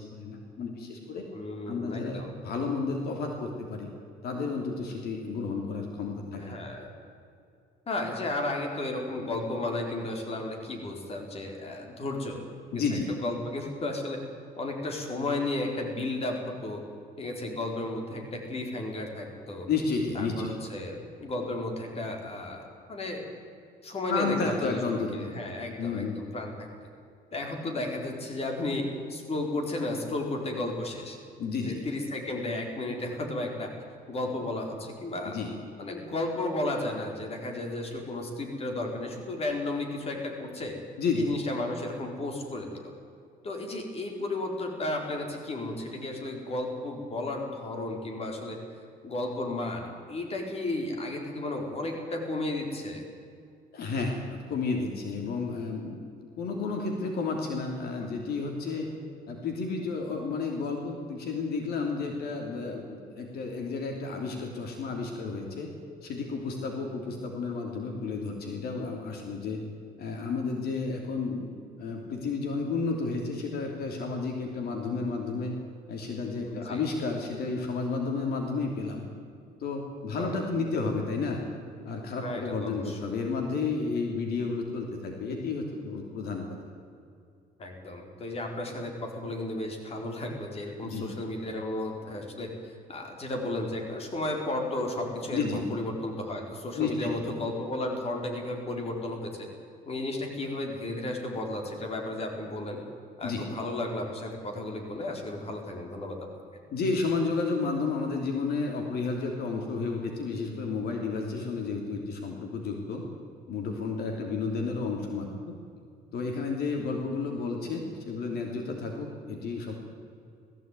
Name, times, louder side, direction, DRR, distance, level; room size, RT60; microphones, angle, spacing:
voice 1, 0.1-1.3 1.7-2.2 2.4-3.9 4.2-6.5 12.7-13.1 19.7-20.5 24.1-25.3 25.8-26.2 31.4-31.8 35.2-35.5 41.0-41.2 53.7-58.9 59.3-65.7 66.0-69.6 70.0-71.5 71.8-75.5 75.9-79.0 79.6-81.4 81.8-86.4 90.8-91.1 95.3-95.6 96.7-97.3 103.2-103.4 106.7-113.0 113.5-115.6 116.1-119.7, left 4 dB, 65° left, 2 dB, 3.1 m, -32 dB
voice 2, 1.3-2.3 6.4-6.9 7.9-12.4 12.7-14.2 14.6-16.8 17.2-19.7 20.1-23.2 23.8-26.7 27.3-31.2 31.6-33.7 34.1-35.4 35.8-40.7 41.1-42.9 43.4-48.6 49.0-53.0 76.5-76.8 80.0-80.3 82.2-83.0 87.6-99.5 99.9-102.8 103.2-106.2 106.5-106.6, left 2 dB, 35° left, 2 dB, 4.3 m, -33 dB
18.5 x 15.5 x 9.2 m, 2.4 s
cardioid pair, 110°, 17 cm